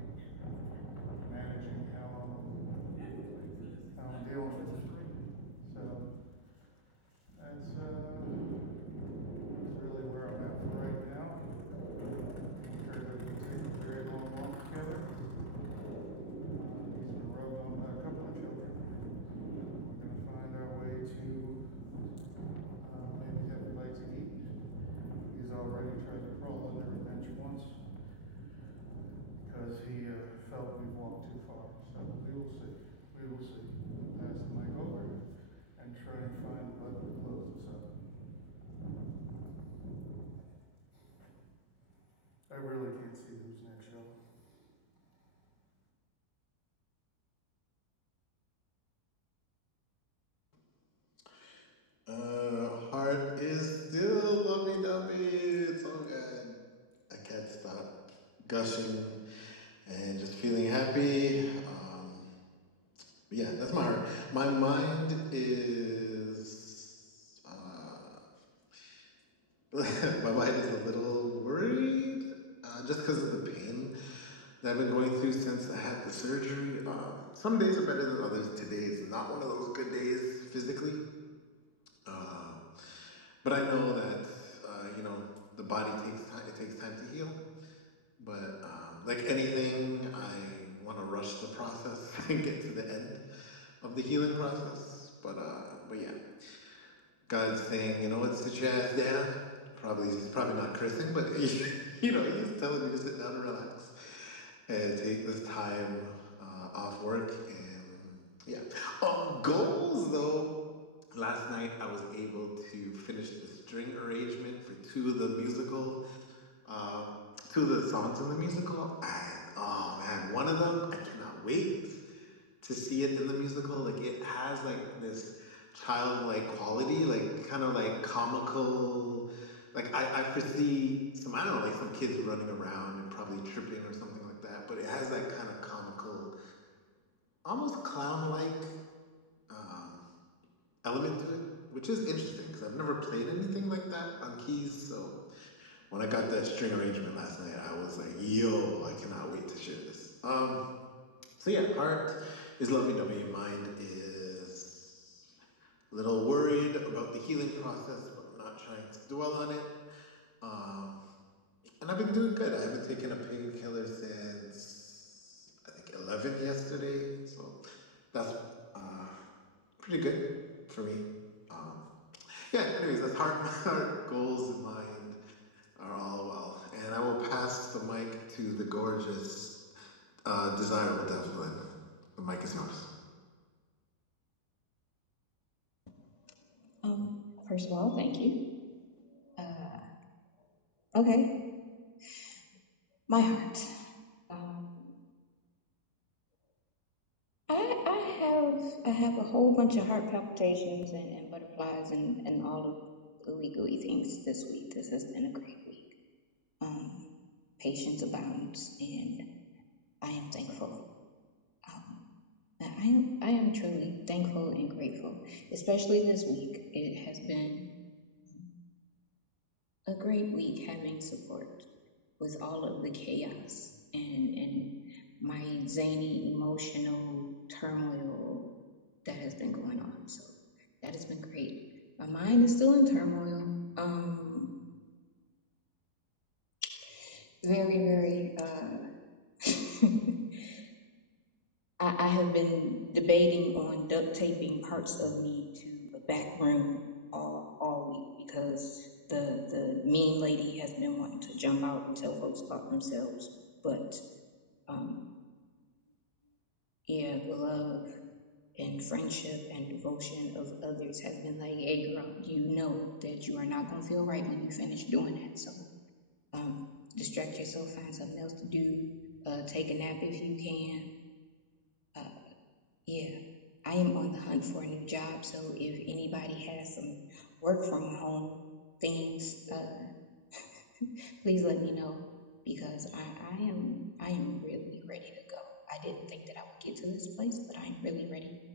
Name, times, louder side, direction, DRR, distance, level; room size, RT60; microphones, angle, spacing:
voice 1, 0.0-41.5 41.8-44.8 45.0-45.4, right 2 dB, 90° left, 0 dB, 6.7 m, -42 dB
voice 2, 51.3-51.6 52.1-56.6 57.1-58.2 58.4-62.3 63.3-68.1 68.7-69.1 69.7-72.3 72.6-81.0 82.1-85.3 85.6-87.8 88.2-96.9 97.3-99.4 99.7-110.5 111.1-116.4 116.7-117.1 117.5-122.3 122.6-136.5 137.4-138.7 139.5-140.0 140.8-141.4 141.7-150.7 151.4-155.3 155.6-159.6 159.9-161.0 161.8-167.8 168.1-168.3 168.7-169.3 169.8-170.2 170.7-171.0 171.5-171.8 172.3-175.3 175.8-179.9 180.2-181.7 182.2-182.9, left 2 dB, 60° left, 1 dB, 3.5 m, -35 dB
voice 3, 186.8-187.2 187.5-188.4 189.4-189.8 190.9-191.3 192.0-192.4 193.1-193.9 194.3-194.6 197.5-202.7 203.2-205.7 206.6-207.0 207.6-209.2 210.0-210.7 211.7-212.0 212.6-216.5 216.7-217.7 218.3-218.5 219.9-221.5 222.2-223.7 223.9-228.5 229.1-230.2 230.8-231.5 232.0-234.5 236.6-238.9 239.4-240.7 241.8-246.8 247.1-248.0 248.3-253.1 253.6-254.0 254.7-255.0 256.9-258.0 258.6-265.6 266.3-266.6 266.9-268.9 269.3-270.9 272.0-272.1 272.9-273.2 273.6-277.0 277.4-278.4 278.8-279.9 280.3-280.5 280.8-282.0 282.5-285.0 285.3-288.4, left 2 dB, 20° left, 5 dB, 1.9 m, -33 dB
26.5 x 17.5 x 7.3 m, 1.5 s
omnidirectional pair, 1.8 m